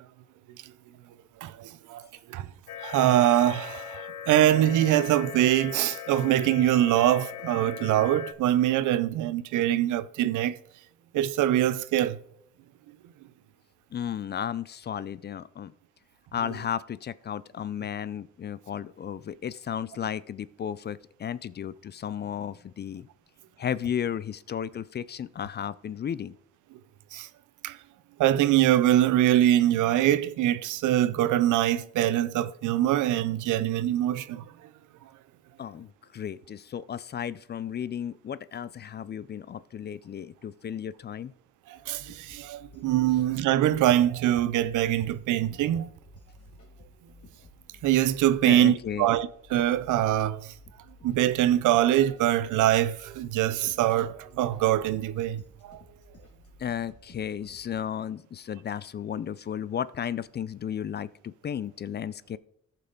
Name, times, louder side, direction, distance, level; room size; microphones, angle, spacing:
voice 1, 1.4-2.5 2.8-10.6 11.1-12.2 27.1-27.3 27.6-27.8 28.2-34.5 41.7-45.9 47.8-50.5 51.0-55.8, right 12 dB, 80° right, 0.6 m, -24 dB
sound 1, 2.7-8.3, left 9 dB, 70° left, 0.9 m, -39 dB
voice 2, 13.9-15.7 16.3-23.1 23.6-26.4 35.6-41.3 48.4-49.1 56.6-62.4, left 9 dB, 35° left, 0.4 m, -34 dB
sound 2, 41.8-57.7, left 2 dB, 50° left, 2.3 m, -54 dB
14.0 x 5.8 x 3.9 m
cardioid pair, 90°, 30 cm